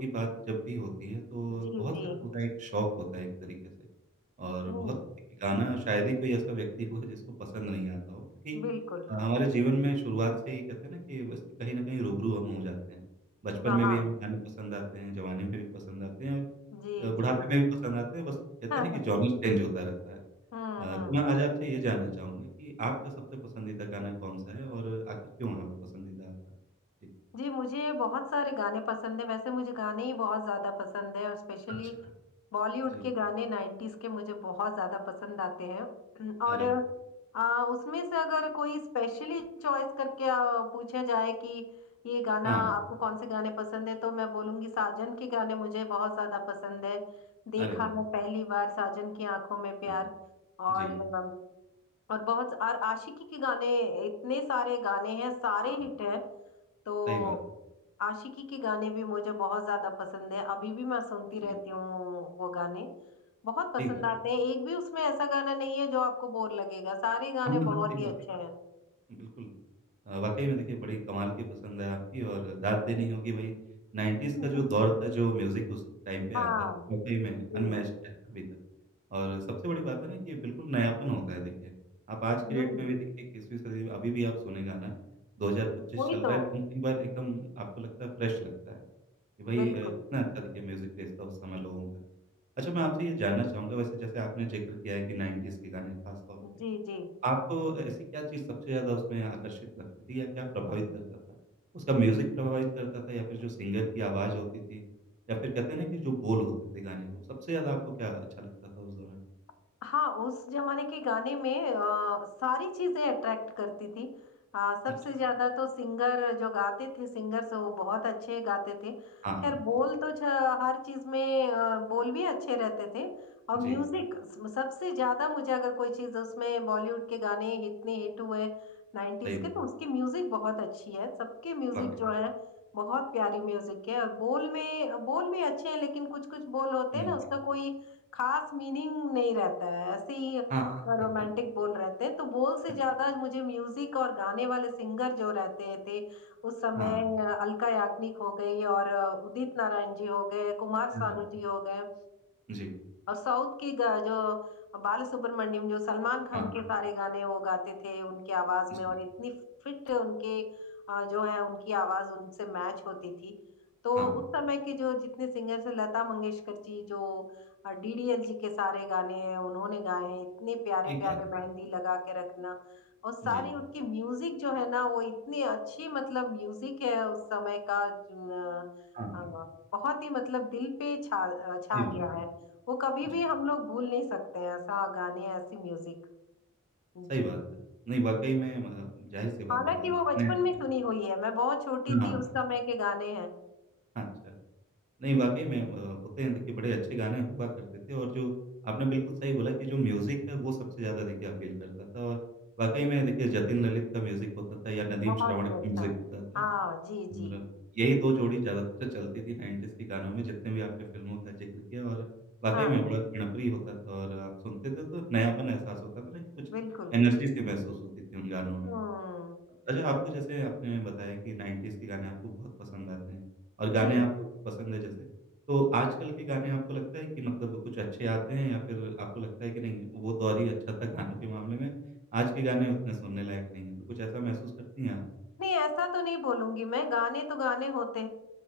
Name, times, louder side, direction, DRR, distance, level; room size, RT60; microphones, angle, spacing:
voice 1, 0.0-3.7 4.4-4.9 5.4-8.6 9.1-13.0 13.4-16.4 17.0-18.3 18.8-20.2 20.8-22.9 23.6-26.3 32.9-33.0 36.5-36.7 42.4-42.6 47.6-47.9 50.8-50.9 55.6-55.7 57.1-57.4 63.8-63.9 67.5-68.1 69.1-69.5 70.1-73.5 73.9-75.8 76.1-76.5 76.9-77.9 78.3-78.4 79.1-81.7 82.1-83.0 83.3-84.9 85.4-88.8 89.4-91.9 92.6-96.4 97.2-98.4 98.7-99.6 100.1-101.0 101.7-104.8 105.3-107.2 107.5-108.5 108.8-109.2 119.2-119.5 123.6-123.8 129.2-129.4 131.7-131.8 136.9-137.1 140.5-140.8 146.8-147.0 150.9-151.0 152.5-152.7 156.3-156.4 164.0-164.1 170.9-171.1 173.3-173.4 178.9-179.3 181.7-182.0 187.1-187.4 187.9-189.9 190.2-190.3 191.9-192.1 194.0-194.3 195.0-198.3 198.6-202.2 202.6-204.3 204.6-206.2 207.1-207.4 207.7-212.0 212.4-216.2 216.9-217.7 218.1-218.7 219.7-223.2 223.6-224.9 225.5-230.5 230.8-231.7 232.1-234.5 234.8-235.0, right 2 dB, 35° right, 4 dB, 0.4 m, -32 dB
voice 2, 1.5-2.2 4.7-5.0 8.5-9.1 13.6-14.0 16.7-17.3 18.7-19.0 20.5-21.1 27.3-31.9 32.5-35.9 36.2-36.8 37.3-41.6 42.0-47.0 47.5-50.1 50.6-51.3 52.1-56.2 56.9-57.4 58.0-62.9 63.4-68.5 74.5-74.6 76.3-76.8 77.3-77.8 82.5-82.9 86.0-86.4 89.5-89.9 96.4-97.1 109.8-114.1 114.5-118.9 119.4-123.1 123.5-128.5 128.9-131.1 131.4-132.3 132.7-137.7 138.1-140.4 140.9-146.0 146.4-151.9 153.1-154.4 154.7-159.3 159.7-160.4 160.9-163.3 163.8-167.2 167.6-172.5 173.0-178.6 179.1-182.3 182.7-185.9 187.0-187.3 189.5-193.3 205.0-205.9 206.4-207.4 212.5-212.7 216.5-216.9 218.6-219.4 223.7-224.0 235.4-238.1, left 5 dB, 70° left, 9 dB, 0.3 m, -32 dB
2.7 x 2.7 x 3.1 m, 0.89 s
head